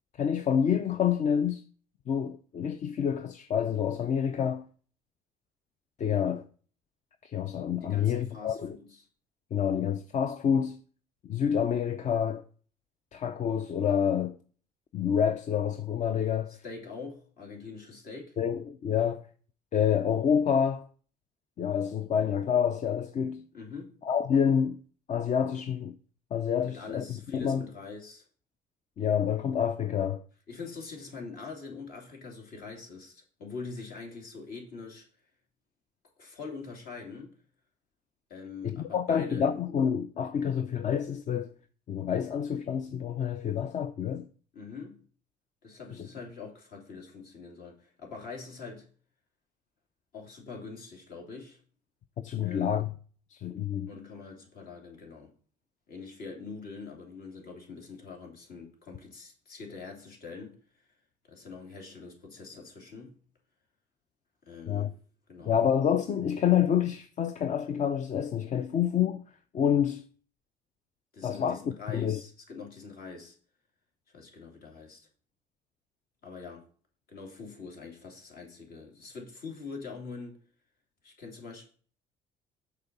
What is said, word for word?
kenne ich von jedem Kontinent so richtig viele krasse Speisen, so aus Amerika. Der, okay, aus Die ganzen Amerika, Fastfoods. genau, die ganzen Fastfoods, Südamerika, Tacos oder Wraps oder was auch immer, Digga. Steak auch, argentinisches Steak. Ja, äh, Europa, ja, ist uns beiden ja klar, was hier alles gibt. Mhm. Asien, asiatischen, Mit asiatisches Essen alles, kennt vieles mit man. Reis. Ja, und dann kommt Afrika. Ich finde es lustig, dass man in Asien und Afrika so viel Reis isst, obwohl die sich eigentlich so ethnisch voll unterscheiden. Ähm, Ich hätte aber auch gar nicht beide. gedacht, dass man in Afrika so viel Reis isst, weil um so Reis anzupflanzen, braucht man ja viel Wasser für. Mhm. Das habe ich, das hab ich auch gefragt, wie das funktionieren soll. Aber Reis ist halt auch super günstig, glaube ich. Kannst du gut Ähm, lagern. So easy. und kann man halt super lagern, genau. Ähnlich wie halt Nudeln, aber Nudeln sind, glaube ich, ein bisschen teurer, ein bisschen komplizierter herzustellen. Da ist ja noch ein Herstellungsprozess dazwischen. Ähm, Ja. Ja, genau. aber ansonsten, ich kenne halt wirklich fast kein afrikanisches Essen. Ich kenne Fufu und das Diesen, war's diesen tatsächlich. Reis, es gibt noch diesen Reis. Ich weiß nicht genau, wie der heißt. Aber ja, genau, Fufu ist eigentlich fast das Einzige. Es wird, Fufu wird ja auch nur in, ich kenne zum Beispiel,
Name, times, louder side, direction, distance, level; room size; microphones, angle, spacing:
voice 1, 0.2-1.6 2.1-4.7 6.0-6.5 7.2-8.8 9.5-10.8 11.2-12.4 13.1-14.4 14.9-16.6 18.4-19.3 19.7-20.9 21.6-23.5 24.0-24.8 25.1-25.9 26.3-27.0 27.4-27.6 29.0-30.2 38.6-41.5 41.9-44.3 52.2-52.9 53.3-53.9 64.7-64.9 65.5-69.2 69.5-70.1 71.2-71.6 71.9-72.2, left 8 dB, 45° left, 0.6 m, -28 dB
voice 2, 7.8-9.1 16.5-18.4 23.5-23.9 26.7-28.3 30.5-35.1 36.2-37.4 38.3-39.5 44.5-45.1 45.6-48.9 50.1-51.6 52.4-52.8 53.9-55.3 55.9-60.9 61.3-63.2 64.4-64.9 65.3-65.6 71.1-73.4 74.1-75.1 76.2-76.7 77.1-80.4 81.0-81.7, left 4 dB, 65° left, 2.8 m, -44 dB
6.7 x 4.7 x 6.8 m
cardioid pair, 110°, 17 cm